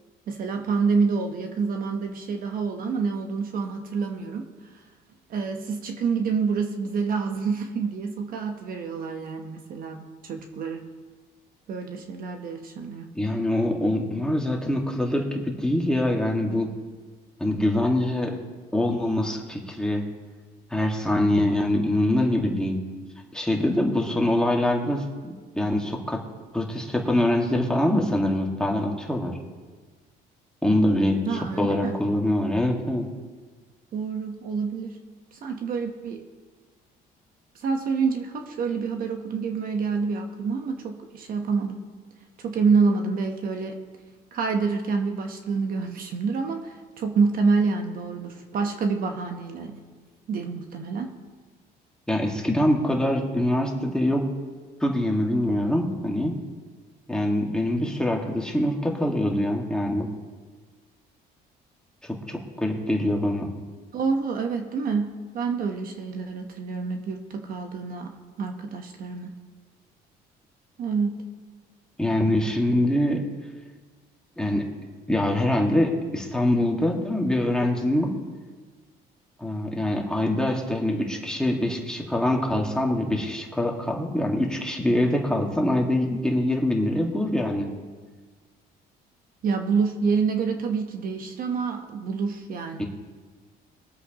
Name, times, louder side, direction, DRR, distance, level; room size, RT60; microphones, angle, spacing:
voice 1, 0.3-4.5 5.3-10.8 11.7-13.1 31.2-32.0 33.9-35.0 35.3-36.3 37.5-41.8 42.4-43.8 44.3-49.8 50.3-51.1 63.9-68.1 68.4-69.3 70.8-71.2 89.4-92.8, right 5 dB, 60° right, 5 dB, 1.1 m, -27 dB
voice 2, 13.2-16.7 17.4-18.4 18.7-20.1 20.7-22.8 23.3-26.2 26.5-29.4 30.6-33.1 52.1-54.2 54.8-56.3 57.1-60.1 62.0-63.5 72.0-73.2 74.4-74.7 75.1-78.1 79.4-87.7 92.8-92.9, left 1 dB, 5° left, 0 dB, 1.9 m, -24 dB
22.0 x 7.9 x 3.0 m, 1.4 s
cardioid pair, 110°, 17 cm